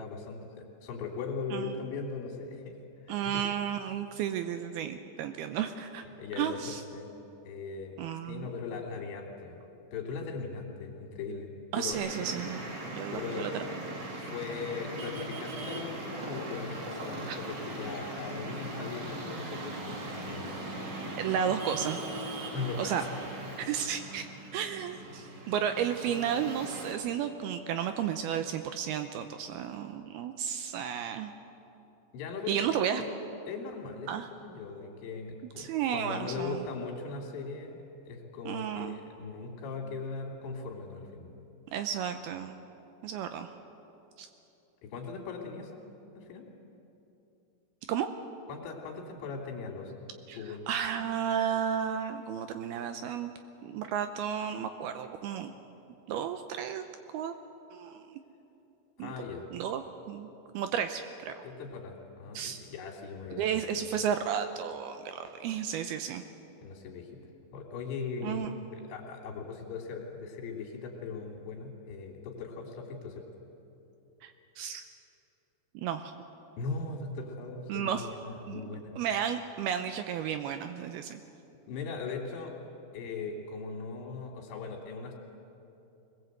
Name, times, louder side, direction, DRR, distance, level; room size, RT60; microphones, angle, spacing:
voice 1, 0.0-3.4 6.2-7.1 7.5-8.0 8.2-9.5 9.9-12.0 12.8-13.5 14.2-20.5 22.5-23.1 32.1-33.2 33.5-35.7 35.9-41.3 44.8-45.8 46.2-46.5 48.5-49.9 50.3-50.7 59.0-59.5 61.4-63.9 66.6-67.1 67.5-68.5 68.9-73.2 76.6-79.1 81.7-82.5 82.9-85.1, left 4 dB, 75° left, 1 dB, 4.9 m, -39 dB
voice 2, 3.1-6.0 6.4-6.8 8.0-8.5 11.7-12.6 12.9-13.5 17.3-17.4 21.2-22.0 22.8-23.0 23.6-24.2 24.5-31.3 32.5-33.0 34.1-34.3 35.6-36.6 38.5-39.0 41.7-42.6 43.0-43.5 44.2-44.3 47.9-48.1 50.3-53.3 53.6-55.5 56.1-56.8 57.1-57.3 57.7-58.2 59.0-59.1 59.5-60.3 60.5-61.3 62.4-62.6 63.3-66.2 68.2-68.6 74.2-74.8 75.7-76.1 77.7-78.1 78.5-81.2, right 8 dB, 80° right, 8 dB, 2.3 m, -33 dB
Traffic noise roadway noise, 11.9-26.9, right 2 dB, 35° right, 1.8 m, -40 dB
22.5 x 20.0 x 7.9 m, 2.9 s
omnidirectional pair, 5.3 m